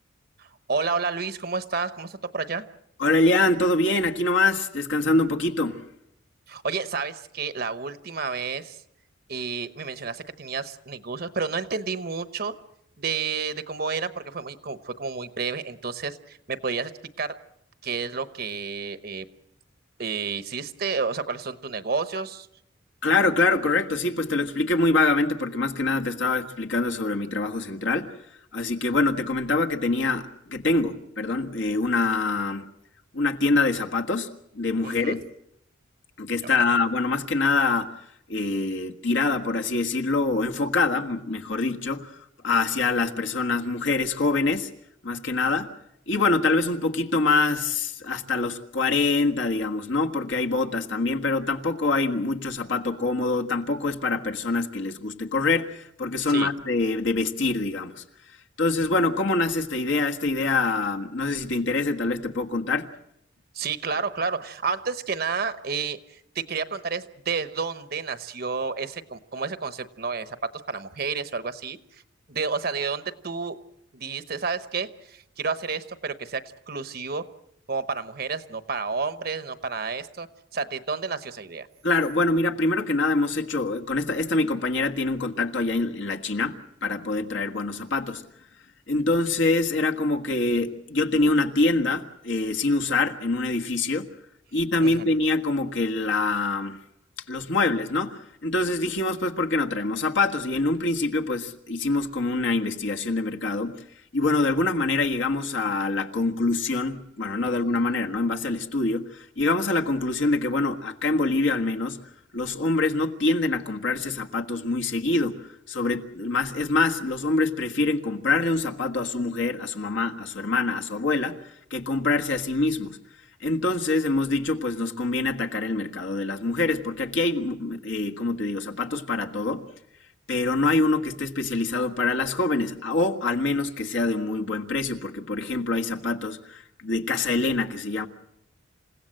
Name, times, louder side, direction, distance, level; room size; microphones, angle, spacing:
voice 1, 0.4-2.6 6.5-8.8 9.3-12.6 13.0-16.9 17.2-17.4 17.8-19.3 20.0-22.5 34.8-35.2 56.3-56.5 63.5-71.8 72.3-73.6 73.9-77.3 77.7-80.3 80.5-81.7 94.8-95.1, right 5 dB, 50° right, 1.0 m, -30 dB
voice 2, 3.0-5.8 23.0-28.1 28.5-32.7 33.1-35.2 36.2-37.9 38.3-44.7 45.0-45.7 46.1-58.0 58.6-62.9 81.8-88.3 88.9-94.1 94.5-96.8 97.3-103.8 104.1-112.0 112.3-121.4 121.7-123.0 123.4-129.7 130.3-138.1, left 3 dB, 65° left, 1.6 m, -25 dB
28.0 x 16.5 x 7.7 m
head